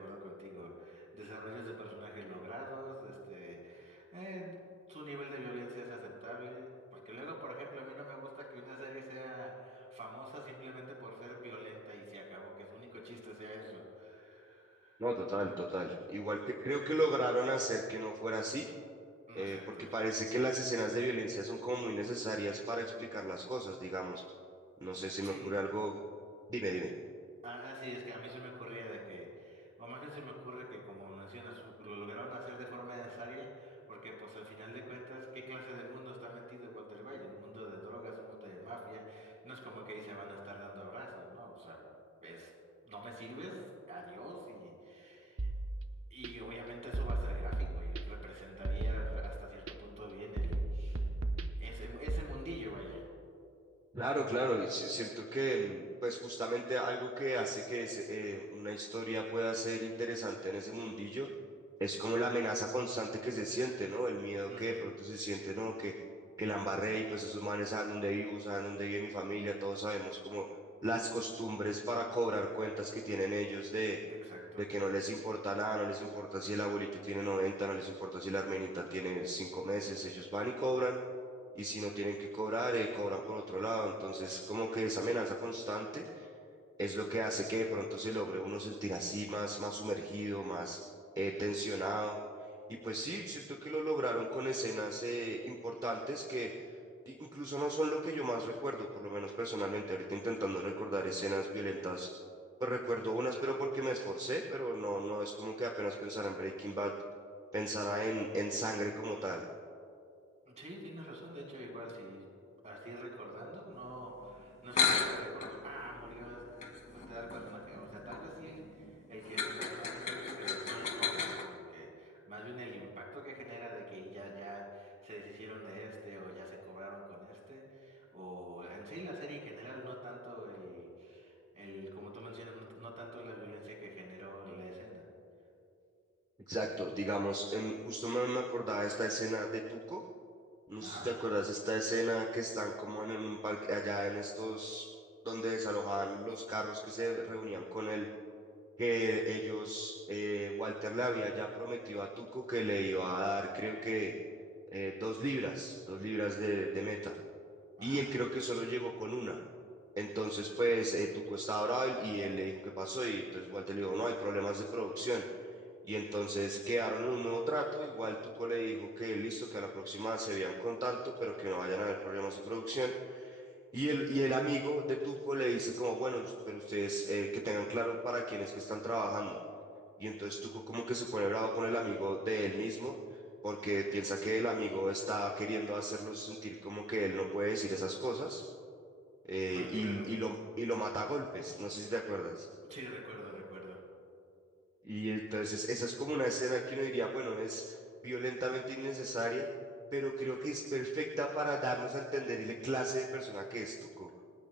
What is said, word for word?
contigo. Desarrollos de personajes logrados, este, eh, su nivel de violencia es aceptable, porque luego, por ejemplo, a mí no me gusta que una serie sea famosa simplemente por ser violenta y se acabó, que su único chiste sea eso. No, total, total. Igual que creo que lograron hacer que no fuera así, No sé, eh, porque parece que las escenas de violencia son como muy necesarias para explicar las cosas, digamos. No sé, si me ocurre sí, algo. Dime, dime. ah, sí, es que a mí se me ocurría de que, o más bien se me ocurre que como mencionas, lo lograron hacer de forma necesaria, porque pues al final de cuentas, ¿qué clase de mundo está metido Walter White? Un mundo de drogas, un mundo de mafia, no es como que ahí se van a estar dando abrazos, ¿no? O sea, es, no me sirves, adiós, y, y obviamente eso va a ser gráfico y representaría hasta cierto punto bien el, ese, ese mundillo, vaya. Claro, claro, y si- siento que pues justamente algo que hace que ese, eh, una historia pueda ser interesante en ese mundillo es como la amenaza constante que se siente, ¿no? El miedo que de Ujú. pronto se siente, ¿no? Que, que la embarré y pues esos manes saben dónde vivo, saben dónde vive mi familia, todos sabemos como las costumbres para cobrar cuentas que tienen ellos de, de Exacto. que no les importa nada, no les importa si el abuelito tiene noventa, no les importa si la hermanita tiene cinco meses, ellos van y cobran y si no tienen que cobrar, eh, cobran por otro lado. Entonces, como que esa amenaza constante es lo que hace que de pronto se logre uno sentir así más, más sumergido, más eh, tensionado. Y pues sí, siento que lo lograron con escenas eh, importantes que i- incluso no son lo que yo más recuerdo, por lo menos personalmente, ahorita intentando recordar escenas violentas, pues recuerdo unas, pero porque me esforcé, pero no, no es como que apenas pensara en Breaking Bad, pensara en, en sangre como tal. Sí, tienes razón. De hecho, igual si así recordando, no, no es como que recuerdo, ah, murió es- tal personaje. O sea, tal vez sí el, el que se murió en sí, pero no el cómo, sino que más bien el impacto que genera de que ya, ya se deshicieron de este o ya se cobraron con este. O en sí la serie en general, no tanto el, el como tú mencionas, no, no tanto la violencia que generó la escena. Exacto, digamos, em, justo me, me acordaba de esta escena de Tuco. No sé si te Ajá. acuerdas esta escena que están como en un parque allá en estos donde desalojaban los carros que se reunían con él, que ellos, eh, Walter le había ya prometido a Tuco que le iba a dar, creo que eh, dos libras, dos libras de, de meta, y él Ajá. creo que solo llegó con una. Entonces, pues, eh, Tuco estaba bravo y y él le dijo qué pasó y entonces Walter le dijo, no, hay problemas de producción. Y entonces quedaron en un nuevo trato. Igual Tuco le dijo que listo, que a la próxima se veían con tanto, pero que no vayan a haber problemas de producción. Y el, y el amigo de Tuco le dice como, bueno, us- pero ustedes eh, que tengan claro para quiénes que están trabajando. Y entonces Tuco como que se pone bravo con el amigo de él mismo, porque piensa que el amigo está queriendo hacerlo sentir como que él no puede decir esas cosas, eh, Ah, y, claro. y lo, y lo mata a golpes. No sé si te acuerdas. Sí, recuerdo, recuerdo. Y entonces esa es como una escena que uno diría, bueno, es violentamente innecesaria, pero creo que es perfecta para darnos a entender la clase de persona que es Tuco.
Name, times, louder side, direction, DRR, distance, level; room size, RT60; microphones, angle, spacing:
voice 1, 0.0-15.0 19.3-19.9 25.2-25.5 27.4-41.8 42.2-42.5 42.9-45.5 46.1-51.1 51.6-53.1 64.5-64.8 74.1-74.6 110.5-112.3 112.6-116.4 116.8-135.1 140.8-141.1 157.8-158.1 189.5-190.1 192.7-193.8, right 1 dB, 35° right, -2 dB, 4.1 m, -46 dB
voice 2, 15.0-18.7 19.3-19.6 19.9-24.2 24.8-25.9 26.5-26.9 53.9-61.3 61.8-65.9 66.4-70.4 70.8-74.0 74.6-81.0 81.5-86.3 86.8-90.8 91.2-92.2 92.7-96.7 97.1-102.1 102.6-106.9 107.5-109.4 136.5-140.0 140.7-144.8 145.2-148.1 148.8-154.1 154.7-157.2 157.8-159.4 160.0-165.5 165.9-173.4 173.7-179.4 180.0-188.4 189.3-192.5 194.8-197.8 198.0-199.5 199.9-204.1, right 1 dB, 20° right, 1 dB, 1.1 m, -36 dB
sound 1, 45.4-46.3 46.9-48.3 48.6-49.7 50.4-52.2, right 2 dB, 85° right, 0.9 m, -36 dB
spinning lid, 114.4-114.5 114.7-121.4, left 5 dB, 40° left, 2.3 m, -36 dB
29.5 x 18.5 x 2.2 m, 2.5 s
head